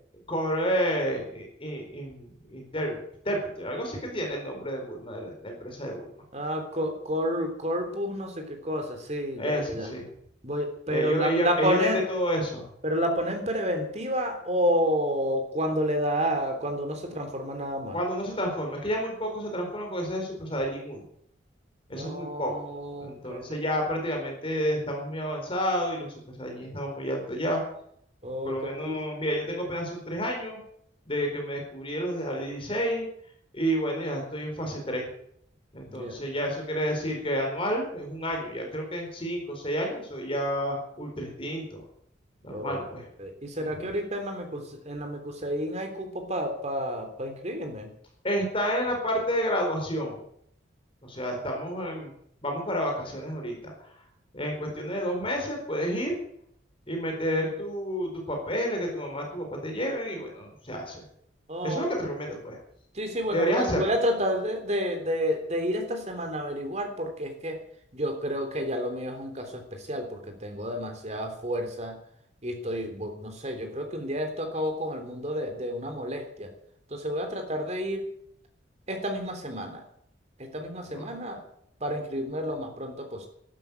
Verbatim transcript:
Core in- Inter- Interpreter, algo así que tiene el nombre de Bulma, de la, la empresa de Bulma. Ah, co- cor- corpus, no sé qué cosa, sí, ya, ya, Eso ya. sí. Voy, pero Ellos, la, ellos, la ellos tienen ponen, todo eso. pero la ponen preventiva o cuando le da, cuando no se transforma nada más. Cuando no se transforma, es que ya muy poco se transforma porque ese es el Super Saiyajin uno. Eso es muy poco. Ok, Entonces ya prácticamente estamos muy avanzados y los Super Saiyajin estamos muy altos ya. Por lo ok. menos, mira, yo tengo apenas sus tres años de que me descubrí los de la dieciséis y bueno, ya estoy en fase tres. Ya. Entonces ya eso quiere decir que anual es un año, ya creo que en cinco o seis años soy ya ultra instinto, normal Ok. pues. ¿Y será que ahorita en la Mecus- en la Mecuseín hay cupo para pa, pa inscribirme? Está en la parte de graduación, o sea, estamos en- vamos para vacaciones ahorita. En cuestión de dos meses puedes ir y meter tus tu papeles, que tu mamá y tu papá te lleven y bueno, se hace. Eso es lo que te Ok. recomiendo pues. Sí, sí, bueno, voy, Deberías voy a hacerlo. tratar de, de- de- de ir esta semana a averiguar porque es que yo creo que ya lo mío es un caso especial porque tengo demasiada fuerza y estoy, bu- no sé, yo creo que un día esto acabó con el mundo de, de una molestia. Entonces voy a tratar de ir esta misma semana, esta misma semana para inscribirme lo más pronto posible.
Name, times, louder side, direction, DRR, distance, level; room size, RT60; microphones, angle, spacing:
voice 1, 0.3-6.1 9.4-10.1 10.9-12.7 17.9-21.0 21.9-22.5 23.0-26.1 26.3-27.6 28.4-30.6 31.1-33.1 33.5-35.1 35.7-41.8 42.4-43.0 43.5-43.9 48.2-50.2 51.0-52.1 52.4-53.9 54.3-56.2 56.9-61.0 61.6-62.6 63.3-63.8 80.9-81.1, equal, 30° left, 2 dB, 4.4 m, -30 dB
voice 2, 6.3-9.9 10.4-12.0 12.8-18.0 21.9-23.4 28.2-28.6 28.8-29.0 35.9-36.2 42.5-42.8 43.2-47.9 61.5-62.0 62.9-67.6 67.9-72.0 72.4-76.5 76.9-78.1 78.9-79.8 80.4-81.4 81.8-83.3, equal, 35° right, 5 dB, 3.4 m, -30 dB
12.5 x 12.5 x 8.0 m, 0.69 s
head